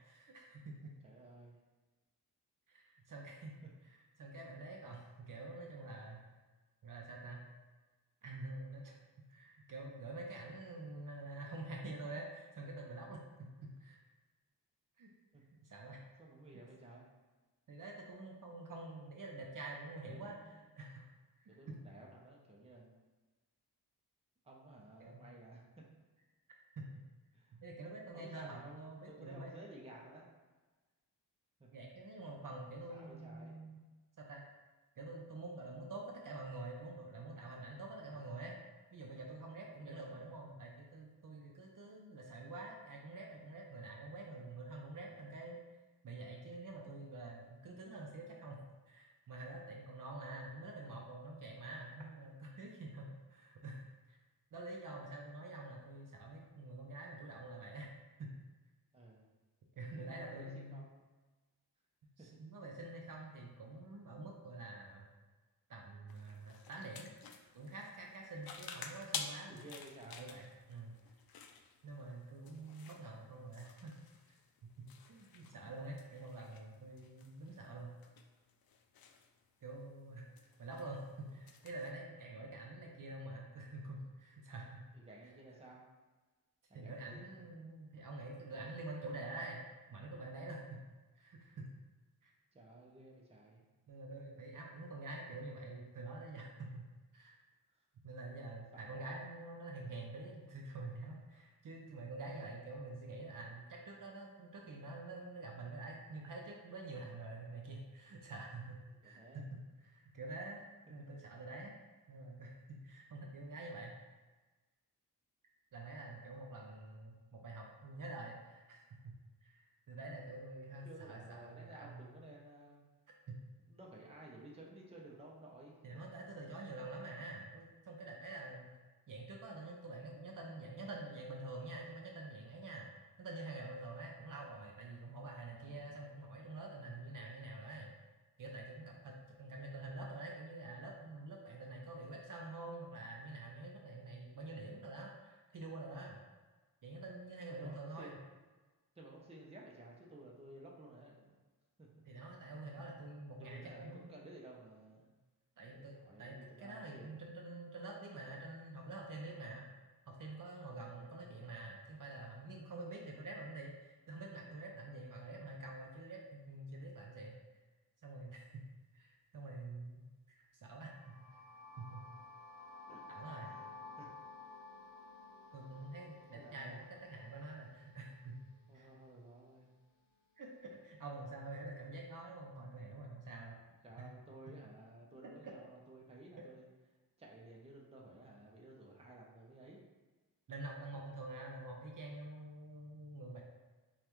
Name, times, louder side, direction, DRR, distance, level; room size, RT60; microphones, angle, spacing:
voice 1, 0.0-1.0 2.7-3.6 3.9-6.2 6.8-7.5 8.2-9.0 9.3-13.5 13.8-14.0 15.0-15.1 15.7-16.0 16.5-16.6 17.7-21.1 21.7-21.8 25.0-25.2 26.8-26.9 27.5-29.5 31.7-33.8 34.2-34.4 35.0-38.6 38.9-45.6 46.0-54.2 54.5-57.9 58.2-58.4 59.8-60.8 62.4-65.1 65.7-67.1 67.5-69.6 70.2-70.9 71.8-74.3 74.6-77.9 79.6-80.3 80.6-84.9 86.7-89.6 89.9-90.8 91.2-91.7 92.2-92.3 93.9-96.9 97.1-97.4 98.0-109.2 109.5-110.6 110.9-111.7 112.1-113.9 115.7-119.1 119.4-122.1 123.3-123.4 125.8-128.7 129.1-132.9 133.2-137.9 138.4-146.2 146.8-148.2 152.1-154.1 155.6-159.7 160.1-167.4 168.0-168.5 168.9-171.1 171.8-172.0 173.1-173.5 175.5-178.4 178.7-178.9 180.4-183.6 184.0-184.1 185.4-185.6 190.5-193.4, right 2 dB, 55° right, 0 dB, 0.6 m, -47 dB
voice 2, 1.0-1.6 15.3-15.4 16.2-17.1 20.1-20.7 21.5-23.0 24.4-25.8 27.3-27.6 28.1-30.3 31.6-31.7 32.9-33.6 38.0-38.6 39.7-40.3 45.0-45.3 58.9-59.3 60.0-60.9 62.2-62.3 69.4-70.3 84.9-85.9 86.7-87.5 92.5-93.7 98.7-99.1 109.0-109.5 111.0-111.1 120.8-122.8 123.7-126.0 135.5-135.9 147.6-148.3 149.0-151.4 151.8-151.9 152.8-152.9 153.4-155.1 155.7-157.1 160.9-161.2 172.9-173.0 173.4-174.1 175.7-175.8 176.3-176.8 178.7-179.7 183.8-186.7 187.2-189.8, right 2 dB, 15° right, -2 dB, 0.6 m, -55 dB
sound 1, 66.1-81.9, left 6 dB, 65° left, 0.5 m, -52 dB
sound 2, 170.8-178.8, left 3 dB, 45° left, 0.8 m, -54 dB
5.2 x 2.4 x 3.0 m, 1.2 s
wide cardioid pair, 120°, 38 cm